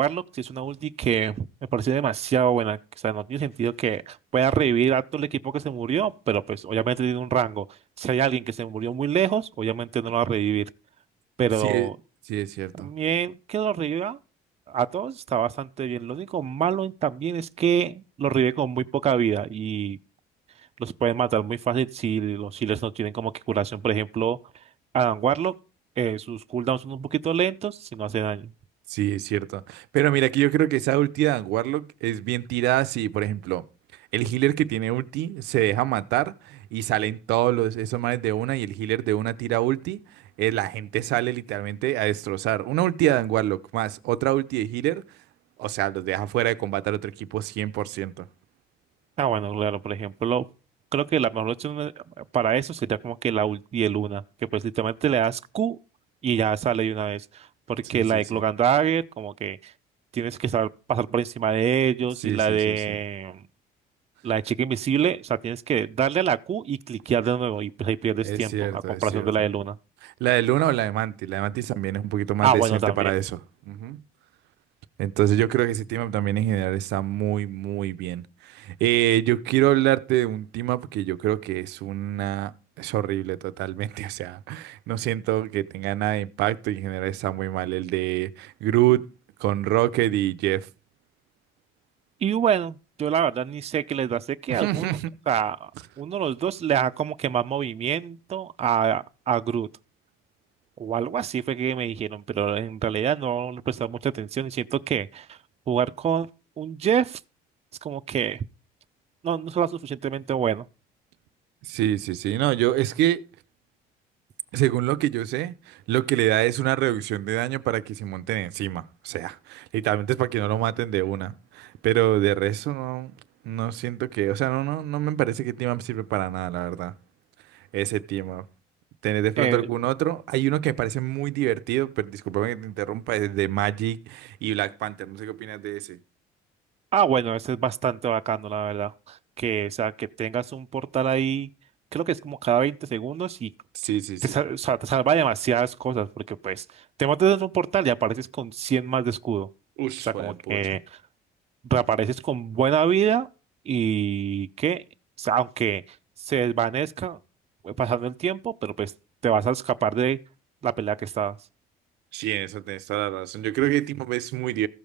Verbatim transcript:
Warlock sí es una ulti que me parece demasiado buena. O sea, no tiene sentido que pueda revivir a todo el equipo que se murió, pero pues obviamente tiene un rango. Si hay alguien que se murió muy lejos, obviamente no lo va a revivir. Sí, e- Pero sí es cierto. también que lo reviva a todos está bastante bien. Lo único malo también es que lo revive con muy poca vida y los pueden matar muy fácil si los healers no tienen como que curación. Por ejemplo, Adam Warlock, eh, sus cooldowns son un poquito lentos si no hace daño. Sí, es cierto. Pero mira, aquí yo creo que esa ulti de Warlock es bien tirada si, por ejemplo, el healer que tiene ulti se deja matar y salen todos los, esos manes de una y el healer de una tira ulti, eh, la gente sale literalmente a destrozar. Una ulti de Warlock más otra ulti de healer, o sea, los deja fuera de combate al otro equipo cien por ciento. Ah, bueno, claro, por ejemplo, creo que la mejor opción eh, para eso sería como que la ulti de Luna, que pues literalmente le das Q y ya sale de una vez. Porque Sí, la sí, de sí. Cloak and Dagger, como que tienes que saber pasar por encima de ellos, y Sí, la sí, sí, sí. de la de Chica Invisible, o sea, tienes que darle a la Q y cliquear de nuevo, y pues ahí pierdes Es tiempo a cierto, es comparación de la de cierto. Luna. La de Luna o la de Mantis. La de Mantis también es un poquito más Ah, bueno, decente para también. eso. Ujú. Entonces yo creo que ese team up también en general está muy, muy bien. Eh, yo quiero hablarte de un team up que yo creo que es una... Es horrible totalmente. O sea, no siento que tenga nada de impacto y en general está muy mal. El de Groot con Rocket y Jeff. Y bueno, yo la verdad ni sé qué les da, sé que alguno, o sea, uno de los dos le da como que más movimiento a, a Groot. O algo así fue que me dijeron, pero en realidad no le prestaba mucha atención y siento que jugar con un Jeff es como que no, no es lo suficientemente bueno. Sí, sí, sí. No, yo es que según lo que yo sé, lo que le da es una reducción de daño para que se monten encima. O sea, literalmente es para que no lo maten de una. Pero de resto no, no siento que, o sea, no, no, no me parece que Team Up sirve para nada, la verdad. Ese Team Up. ¿Tenés de pronto Eh, algún otro? Hay uno que me parece muy divertido, pero discúlpame que te interrumpa, es de Magic y Black Panther. No sé qué opinas de ese. ah, bueno, este es bastante bacano, la verdad. Que, o sea, que tengas un portal ahí, creo que es como cada veinte segundos y Sí, sí, te, sí. sal- o sea, te salva demasiadas cosas, porque pues te metes en un portal y apareces con cien más de escudo. O Ush, sea, como pucha. que reapareces con buena vida y que, o sea, aunque se desvanezca eh, pasando el tiempo, pero pues te vas a escapar de la pelea que estabas. Sí, en eso tenés toda la razón. Yo creo que Team Up es muy divertido.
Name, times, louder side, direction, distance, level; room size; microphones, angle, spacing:
voice 1, 0.0-1.5 1.7-7.6 8.0-10.6 11.4-11.9 12.7-14.2 14.7-20.0 20.8-24.4 24.9-25.5 26.0-28.5 49.2-50.4 50.9-54.2 54.5-55.8 56.2-59.7 60.1-63.4 64.2-69.8 72.4-73.1 92.2-95.0 95.3-95.7 96.0-99.7 100.8-105.4 105.7-106.3 106.6-107.2 107.8-108.5 109.2-110.7 129.4-129.7 136.9-141.5 141.9-143.5 143.8-143.9 144.2-149.5 150.0-151.0 151.7-153.3 153.7-154.8 155.2-155.8 156.2-157.2 157.6-158.9 159.2-160.2 160.6-161.4, right 8 dB, 40° right, 0.6 m, -25 dB
voice 2, 11.4-11.9 12.3-12.9 28.9-33.6 34.1-40.0 40.4-45.0 45.6-48.3 57.9-58.2 62.2-63.0 68.2-69.3 70.0-73.3 73.7-74.0 75.0-82.5 82.8-89.1 89.4-90.7 94.5-95.1 111.6-113.2 114.5-123.1 123.4-126.9 127.7-128.4 129.0-136.0 143.8-144.3 149.8-150.6 162.1-164.7, right 14 dB, 85° right, 0.7 m, -25 dB
14.5 x 5.3 x 6.5 m
cardioid pair, 110°, 17 cm